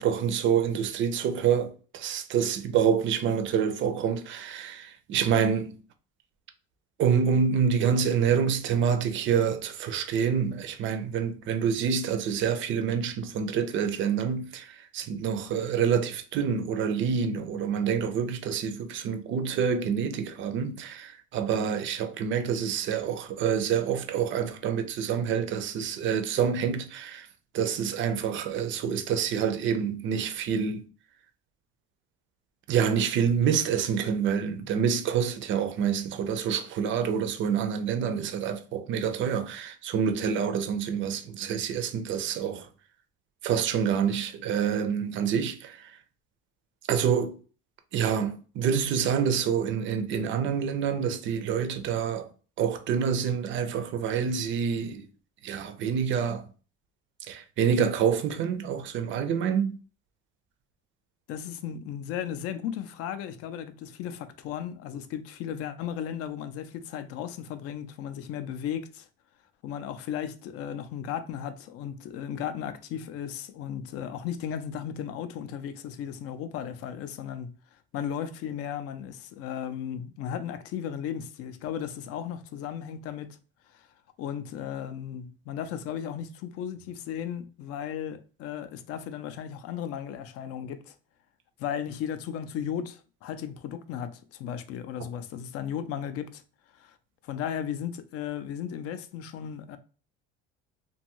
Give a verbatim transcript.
Kochen so Industriezucker, dass das überhaupt nicht mal naturell vorkommt. Ich meine, um, um, um die ganze Ernährungsthematik hier zu verstehen, ich meine, wenn, wenn du siehst, also sehr viele Menschen von Drittweltländern sind noch äh, relativ dünn oder lean oder man denkt auch wirklich, dass sie wirklich so eine gute Genetik haben. Aber ich habe gemerkt, dass es sehr auch äh, sehr oft auch einfach damit zusammenhält, dass es äh, zusammenhängt, dass es einfach äh, so ist, dass sie halt eben nicht viel ja, nicht viel Mist essen können, weil der Mist kostet ja auch meistens, oder so Schokolade oder so in anderen Ländern ist halt einfach auch mega teuer. So Nutella oder sonst irgendwas. Das heißt, sie essen das auch fast schon gar nicht ähm, an sich. Also, ja, würdest du sagen, dass so in, in, in anderen Ländern, dass die Leute da auch dünner sind, einfach weil sie ja weniger, weniger kaufen können, auch so im Allgemeinen? Das ist ein, ein sehr, eine sehr gute Frage. Ich glaube, da gibt es viele Faktoren. Also es gibt viele wärmere Länder, wo man sehr viel Zeit draußen verbringt, wo man sich mehr bewegt, wo man auch vielleicht äh, noch einen Garten hat und äh, im Garten aktiv ist und äh, auch nicht den ganzen Tag mit dem Auto unterwegs ist, wie das in Europa der Fall ist, sondern man läuft viel mehr, man ist, ähm, man hat einen aktiveren Lebensstil. Ich glaube, dass es auch noch zusammenhängt damit. Und ähm, man darf das, glaube ich, auch nicht zu positiv sehen, weil äh, es dafür dann wahrscheinlich auch andere Mangelerscheinungen gibt, weil nicht jeder Zugang zu jodhaltigen Produkten hat, zum Beispiel oder sowas, dass es da einen Jodmangel gibt. Von daher, wir sind, äh, wir sind im Westen schon äh,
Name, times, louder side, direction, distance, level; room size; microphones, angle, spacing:
voice 1, 0.0-5.7 7.0-27.3 27.5-30.8 32.7-42.7 43.4-45.9 46.9-47.3 47.9-52.3 52.6-55.1 55.4-56.5 57.3-59.7, right 7 dB, 40° right, 0.4 m, -27 dB
voice 2, 61.3-69.1 69.6-77.5 77.9-83.3 83.7-83.9 84.2-90.9 91.6-96.4 96.7-97.0 97.2-99.8, left 9 dB, 55° left, 0.4 m, -35 dB
2.6 x 2.3 x 2.9 m
cardioid pair, 115°, 29 cm